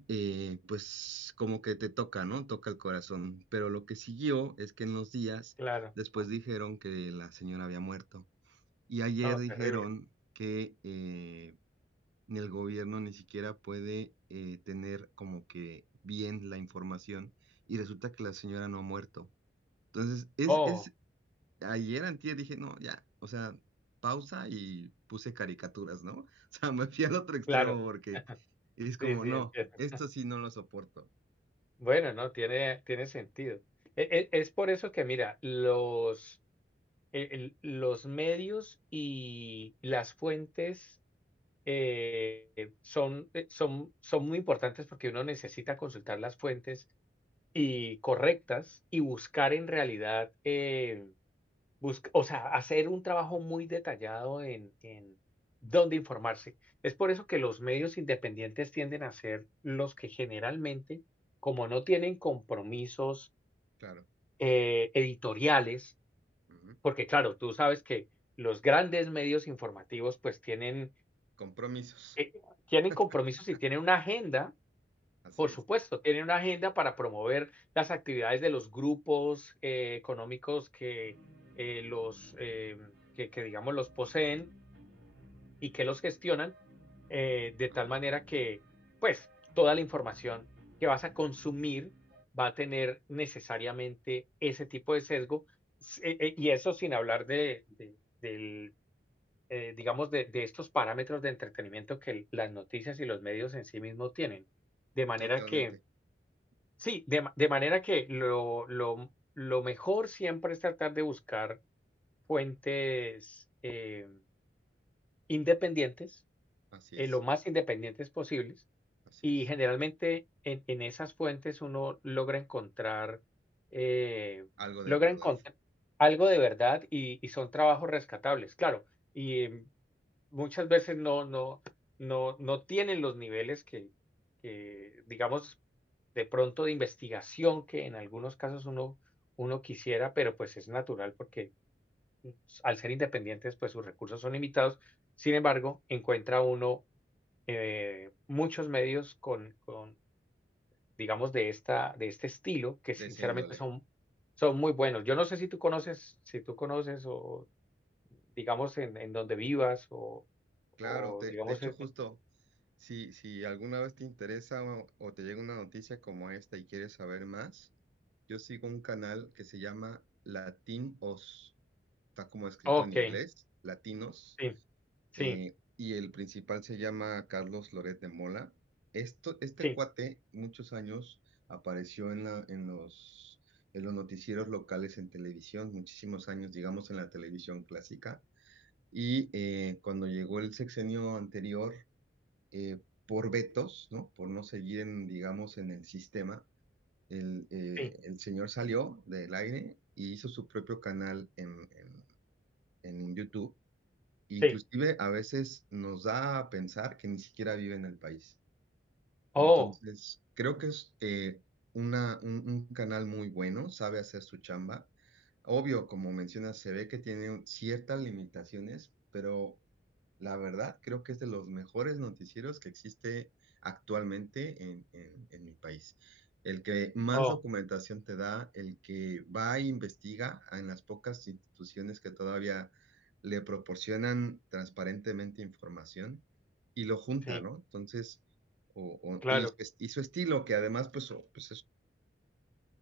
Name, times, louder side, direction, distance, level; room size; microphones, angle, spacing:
voice 1, 0.0-5.5 6.0-8.2 8.9-10.1 10.4-11.6 12.3-17.3 17.7-19.3 19.9-20.8 21.6-23.6 24.0-28.2 28.8-29.5 29.8-31.1 63.8-64.0 66.5-66.8 71.4-72.2 75.2-75.6 105.2-105.7 116.7-117.0 119.1-119.3 124.6-125.3 153.0-153.6 160.8-162.2 162.8-167.7 168.3-170.0 170.3-171.5 172.2-173.3 173.6-174.4 175.2-175.5 175.8-178.5 178.9-181.1 181.5-183.3 183.7-188.2 188.5-188.6 188.9-191.8 192.5-192.8 193.1-196.4 197.1-202.0 202.8-203.5 204.3-208.3 209.4-211.4 211.7-214.8 215.4-218.9 219.1-219.6 220.2-223.3 223.6-232.7 233.2-236.2 236.8-238.2 238.8-241.6, right 5 dB, 85° right, 0.4 m, -38 dB
voice 2, 5.6-5.9 9.2-9.8 20.5-20.8 27.5-27.7 29.0-29.6 31.8-33.6 34.0-36.3 37.1-40.9 41.7-46.8 47.5-51.1 51.8-55.1 55.6-56.5 56.8-61.0 61.4-63.3 64.4-65.9 66.8-68.0 68.4-70.9 72.2-72.3 72.7-74.5 75.4-77.5 77.8-81.1 81.6-82.9 83.2-84.5 85.6-86.5 87.1-88.6 89.0-89.2 89.6-90.4 90.8-91.9 92.3-95.4 95.8-97.9 98.2-98.7 99.5-104.4 105.0-105.7 106.8-109.1 109.4-111.6 112.3-114.2 115.3-116.1 117.0-118.5 119.2-120.2 120.4-123.2 123.7-124.5 124.9-125.4 126.0-128.8 129.1-129.6 130.3-131.6 132.0-133.9 134.4-135.5 136.2-138.9 139.4-141.1 141.4-141.5 142.2-144.7 145.2-146.8 147.5-149.9 151.0-153.8 154.4-157.4 158.4-160.2 160.8-161.7 172.7-173.2 174.4-174.5 175.1-175.4 179.6-179.7 197.8-197.9 204.4-204.6 209.3-209.7 227.1-227.4 237.3-237.4 239.2-239.5, left 1 dB, 10° left, 0.6 m, -32 dB
sound 1, 81.0-92.2, right 1 dB, 65° right, 2.1 m, -57 dB
4.6 x 2.8 x 2.5 m
head